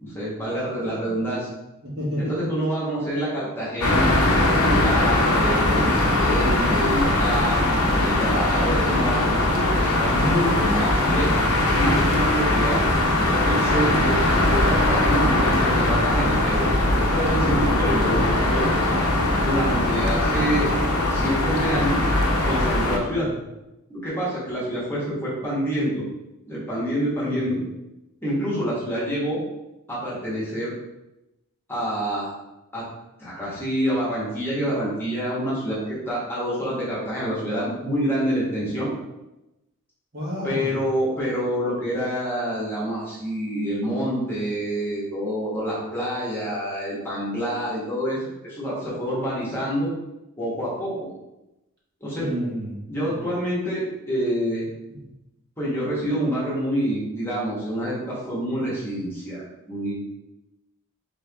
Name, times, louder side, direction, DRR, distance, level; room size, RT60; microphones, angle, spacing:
voice 1, 0.0-1.5 2.2-4.1 4.5-7.7 8.0-11.3 11.7-12.8 13.2-14.2 14.5-16.7 16.9-18.6 19.4-20.7 21.1-22.0 22.4-23.3 23.9-26.0 26.5-27.6 28.2-29.4 29.9-30.7 31.7-32.3 32.7-32.8 33.2-35.8 36.1-38.9 40.4-48.2 48.4-49.9 50.4-51.1 52.0-52.3 52.9-54.7 55.6-60.1, equal, 10° left, -8 dB, 1.3 m, -27 dB
voice 2, 1.8-2.3 13.8-14.0 23.1-23.3 27.2-27.4 40.1-40.7 52.2-52.7 53.0-53.2 54.9-55.0, equal, 45° right, -6 dB, 1.5 m, -31 dB
sound 1, 3.8-23.0, left 1 dB, 75° left, 0.7 m, -21 dB
3.8 x 3.4 x 3.4 m, 0.95 s
head